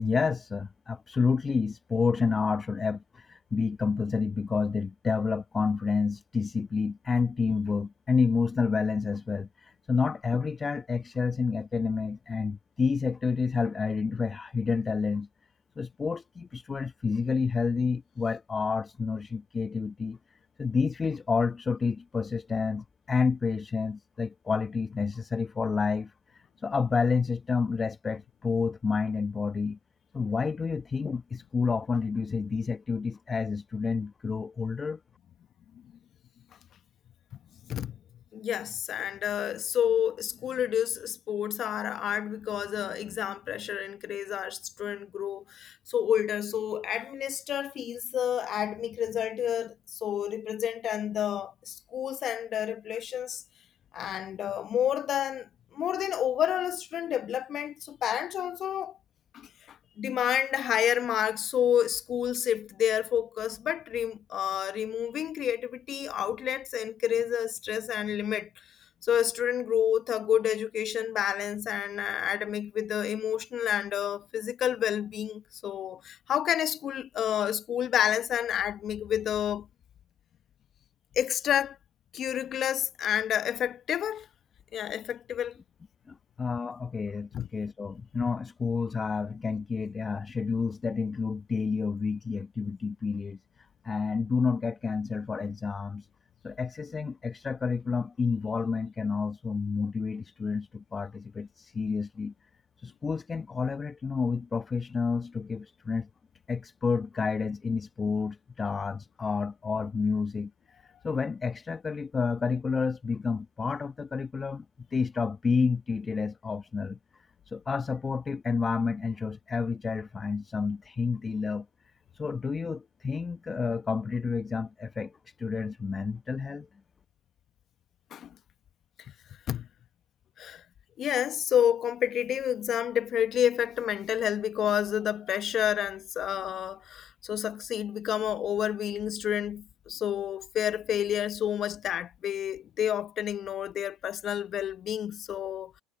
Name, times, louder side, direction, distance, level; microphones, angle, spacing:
voice 1, 0.0-15.3 15.8-20.2 20.6-26.1 26.6-29.8 30.1-35.0 86.1-93.4 93.8-96.1 96.4-102.3 102.8-106.1 106.5-110.5 111.0-114.6 114.9-117.0 117.5-121.6 122.1-125.1 125.4-126.7, left 5 dB, 30° left, 1.1 m, -29 dB
voice 2, 38.3-53.4 53.9-59.0 59.3-68.5 69.0-79.7 81.2-81.8 82.1-84.3 84.7-85.5 87.3-87.5 128.1-128.3 129.5-129.7 130.4-130.6 131.0-145.8, left 10 dB, 50° left, 1.1 m, -29 dB
hypercardioid pair, 75°, 0 cm